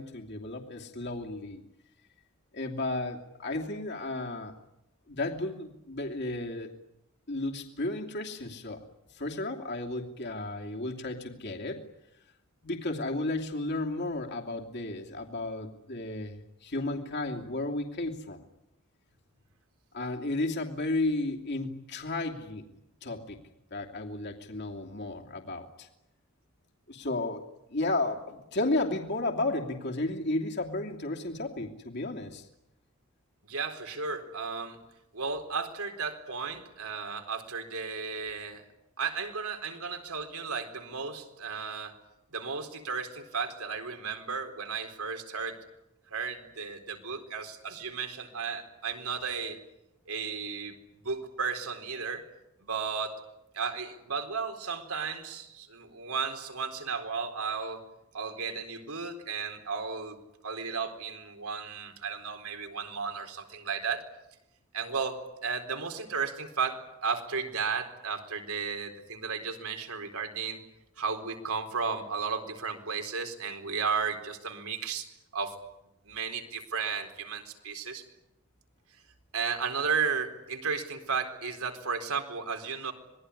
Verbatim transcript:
to develop slowly. Eh, but I think uh, that book uh, looks very interesting. So first off, I will I will try to get it because I would like to learn more about this, about the humankind, where we came from, and it is a very intriguing topic that I would like to know more about. So yeah, tell me a bit more about it because it, it is a very interesting topic, to be honest. Yeah, for sure. Um, well, after that point, uh, after the, I, I'm gonna I'm gonna tell you like the most uh, the most interesting facts that I remember when I first heard heard the, the book. As as you mentioned, I I'm not a a book person either, but I, but well, sometimes once once in a while I'll I'll get a new book and I'll I'll read it up in one, I don't know, maybe one month or something like that. And well, uh, the most interesting fact after that, after the, the thing that I just mentioned regarding how we come from a lot of different places and we are just a mix of many different human species. And another interesting fact is that, for example, as you know,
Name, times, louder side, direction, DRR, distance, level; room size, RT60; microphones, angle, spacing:
voice 1, 0.0-1.6 2.5-4.5 5.1-6.7 7.3-8.8 9.1-11.8 12.6-18.4 19.9-22.6 23.0-23.4 23.7-25.9 26.9-27.4 27.7-32.4, left 2 dB, 50° left, 2 dB, 2.8 m, -33 dB
voice 2, 33.5-34.8 35.1-38.6 39.0-42.0 42.3-45.6 46.1-49.6 50.1-50.8 51.0-52.3 52.6-53.2 53.5-57.8 58.1-64.0 64.7-70.6 71.0-75.1 75.3-75.6 76.0-78.0 79.3-82.9, right 5 dB, 85° right, 5 dB, 4.2 m, -34 dB
26.5 x 21.0 x 9.8 m, 0.86 s
head